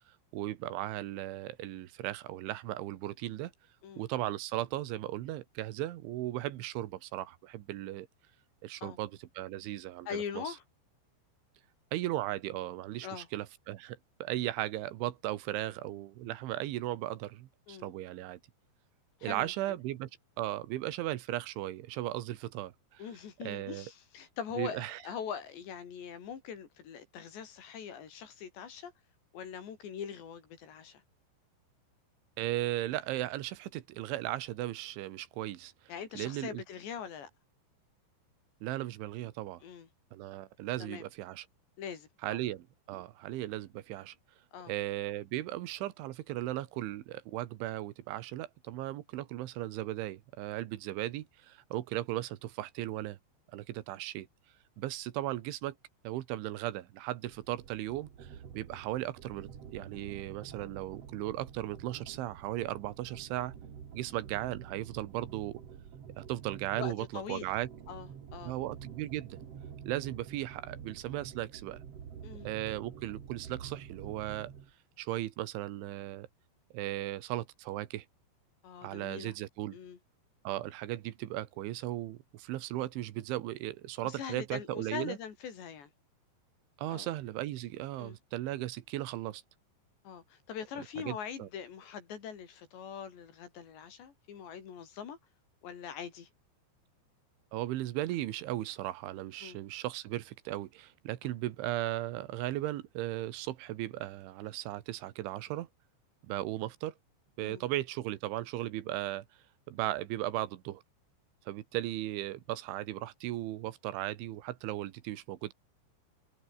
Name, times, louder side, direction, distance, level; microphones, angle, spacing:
voice 1, 0.3-3.5 4.0-8.1 8.6-9.1 9.4-10.6 11.9-18.4 19.2-20.1 20.4-23.0 23.4-23.9 24.6-25.0 32.4-35.7 36.2-36.6 38.6-39.6 40.1-41.5 42.2-44.2 44.7-53.2 53.5-54.3 54.8-55.8 56.1-63.6 63.9-65.6 66.2-67.7 68.5-69.4 69.9-71.8 72.4-74.5 75.0-76.3 76.7-78.1 78.8-79.8 80.5-85.2 86.8-89.4 91.1-91.5 97.5-105.7 106.3-107.0 107.4-109.3 109.7-110.8 111.5-115.5, right 15 dB, 85° right, 3.8 m, -36 dB
voice 2, 10.1-10.6 13.0-13.3 17.7-17.9 19.2-19.8 23.0-28.9 29.3-31.0 35.9-37.3 39.6-39.9 40.8-41.1 41.8-42.4 44.5-44.7 66.8-67.5 67.9-68.6 72.2-72.5 78.6-79.3 79.7-80.0 84.0-85.9 86.9-87.1 88.0-88.2 90.1-95.2 95.6-96.3 99.4-99.6 107.4-107.6, left 7 dB, 70° left, 5.6 m, -42 dB
sound 1, 57.3-74.7, right 8 dB, 45° right, 2.3 m, -48 dB
omnidirectional pair, 5.4 m